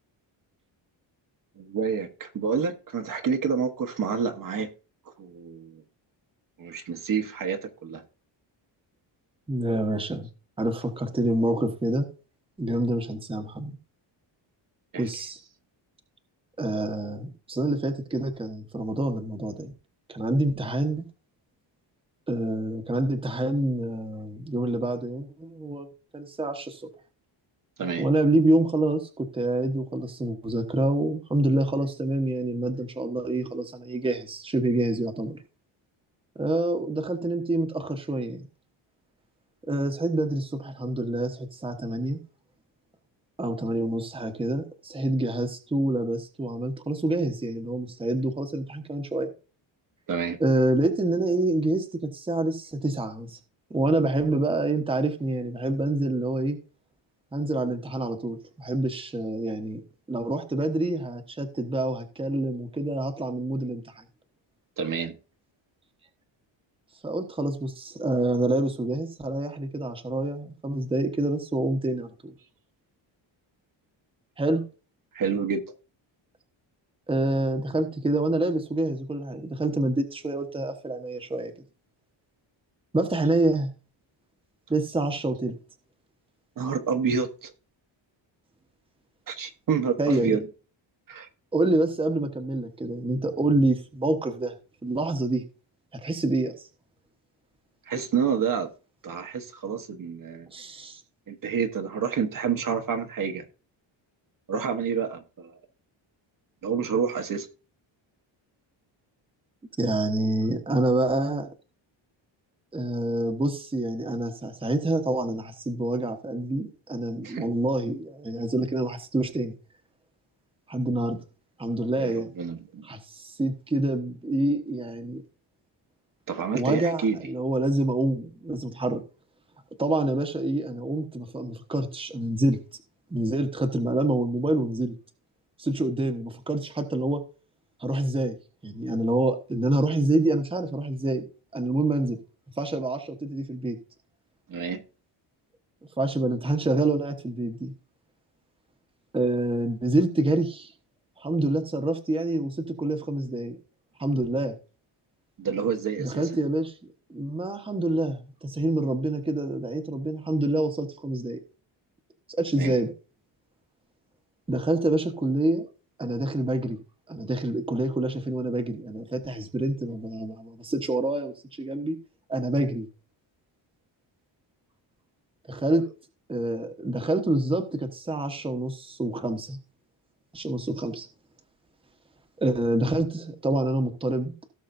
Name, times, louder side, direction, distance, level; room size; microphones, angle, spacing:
voice 1, 1.6-4.7 5.2-5.8 6.6-8.0 14.9-15.1 27.8-28.1 50.1-50.4 64.8-65.2 75.1-75.6 86.6-87.5 89.3-90.5 91.1-91.3 97.9-98.7 99.0-100.5 101.3-103.5 104.5-105.6 106.6-107.5 117.2-117.5 122.0-122.9 126.3-127.3 144.5-144.8 155.4-156.4 162.5-162.8 175.8-175.9, right 6 dB, 45° right, 1.1 m, -28 dB
voice 2, 9.5-10.3 10.6-12.1 12.6-13.8 15.0-15.4 16.6-19.7 20.1-21.0 22.3-25.9 26.1-26.8 28.0-35.4 36.4-38.4 39.7-42.2 43.4-49.3 50.4-53.4 53.7-56.6 57.3-59.8 60.1-64.0 67.0-72.3 74.4-74.6 77.1-81.5 82.9-83.7 84.7-85.6 90.0-90.4 91.5-94.5 94.8-95.4 96.0-96.7 100.5-101.0 109.8-111.5 112.7-119.5 120.7-121.2 121.6-122.3 122.8-125.2 126.5-129.0 129.8-132.6 133.1-135.0 135.6-137.2 137.8-138.4 138.6-141.3 141.5-142.2 142.6-143.8 146.0-147.7 149.1-150.7 151.2-153.6 154.0-154.6 156.0-156.7 157.1-161.4 162.3-162.9 164.5-165.7 166.0-166.8 167.1-172.0 172.3-172.9 175.5-175.8 176.3-179.6 180.3-181.1 182.4-184.3, right 2 dB, 10° right, 1.0 m, -27 dB
17.0 x 6.5 x 2.6 m
cardioid pair, 150°, 47 cm